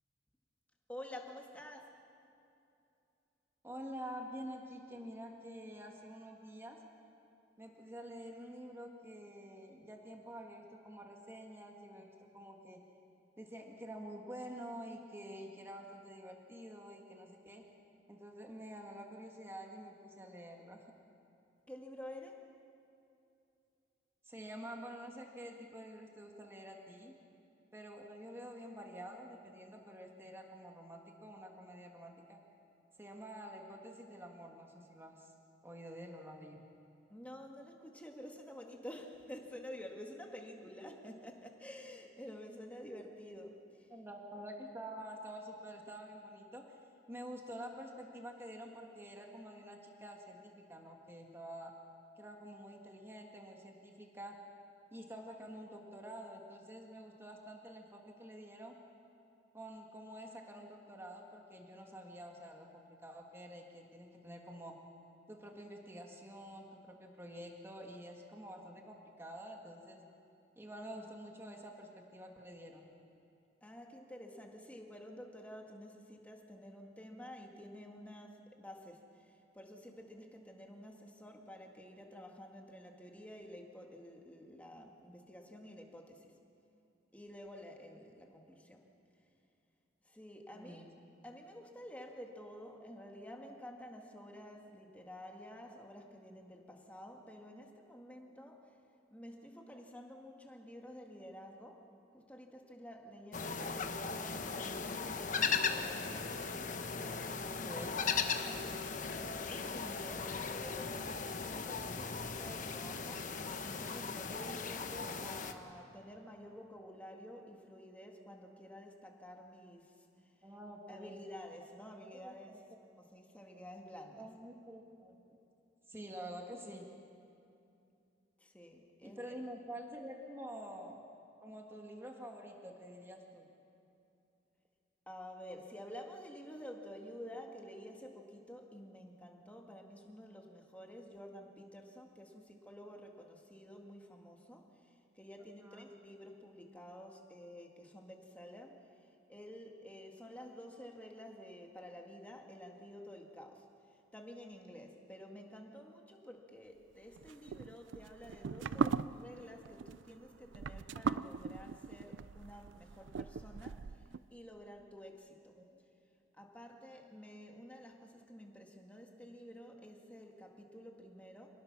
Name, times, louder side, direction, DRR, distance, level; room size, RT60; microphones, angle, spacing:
voice 1, 0.9-2.0 21.7-22.5 37.1-43.9 73.6-86.3 87.1-88.8 90.0-90.9 91.2-98.8 99.1-101.9 102.1-106.4 106.9-108.8 109.3-120.5 120.9-122.6 123.0-124.3 128.4-129.5 135.1-165.6 166.3-171.5, equal, 10° left, 1 dB, 2.0 m, -51 dB
voice 2, 3.6-6.8 7.6-12.8 13.4-17.7 18.1-20.9 24.3-27.2 27.7-32.4 33.0-35.3 35.6-36.6 43.9-46.8 47.1-51.8 52.2-54.4 54.9-58.8 59.5-64.8 65.3-70.0 70.6-72.9 90.5-90.9 107.5-108.0 120.4-121.2 122.2-122.6 124.2-125.2 125.9-126.9 129.0-131.0 131.4-133.5 145.4-145.9 165.6-165.7, equal, 15° right, 1 dB, 1.8 m, -48 dB
sound 1, 103.3-115.5, left 5 dB, 45° left, 1.1 m, -38 dB
sound 2, 157.2-164.2, right 5 dB, 80° right, 0.4 m, -39 dB
27.0 x 19.5 x 6.2 m, 2.6 s
head